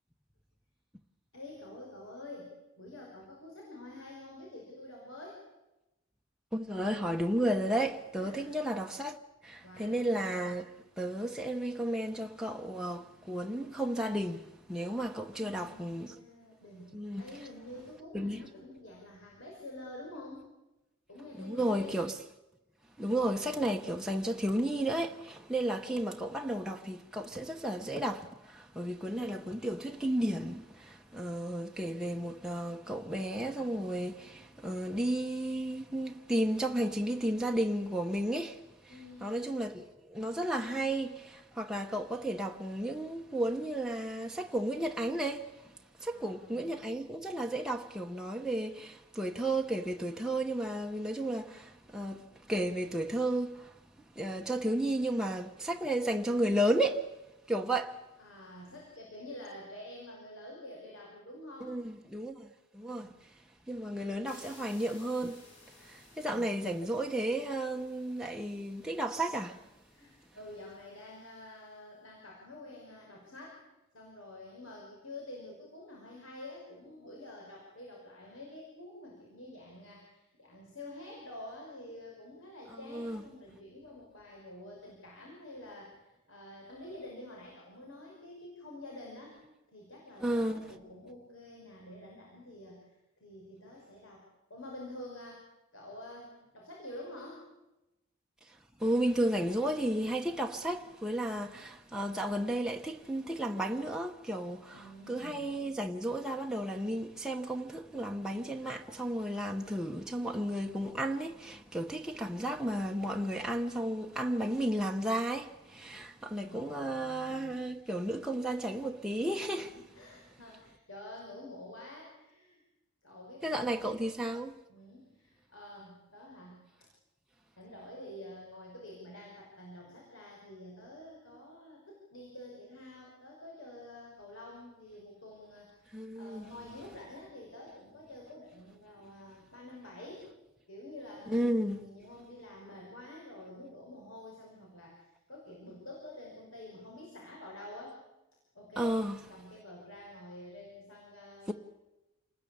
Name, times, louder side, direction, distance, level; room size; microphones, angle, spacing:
voice 1, 1.3-5.4 8.2-8.5 9.6-10.0 15.3-20.4 21.1-22.0 38.9-39.5 46.0-46.7 58.2-61.8 62.8-63.2 66.3-66.7 68.3-68.6 69.9-73.6 73.9-89.4 89.7-95.5 95.7-97.5 104.7-105.5 116.4-117.6 118.1-118.2 119.8-122.6 123.0-124.0 124.7-126.6 127.6-140.3 140.7-148.0 148.5-149.0 149.3-151.5, left 1 dB, 80° left, 5.6 m, -48 dB
voice 2, 6.5-16.2 16.9-17.3 18.1-18.4 21.4-22.1 23.0-53.8 54.1-57.1 57.5-58.0 61.6-63.4 63.7-69.6 82.7-83.2 90.2-90.7 98.5-119.8 123.4-124.5 135.9-136.5 141.3-141.9 148.8-149.2, right 1 dB, 5° right, 0.9 m, -33 dB
sound 1, 64.3-71.1, left 2 dB, 60° left, 7.3 m, -59 dB
28.0 x 19.5 x 8.5 m
head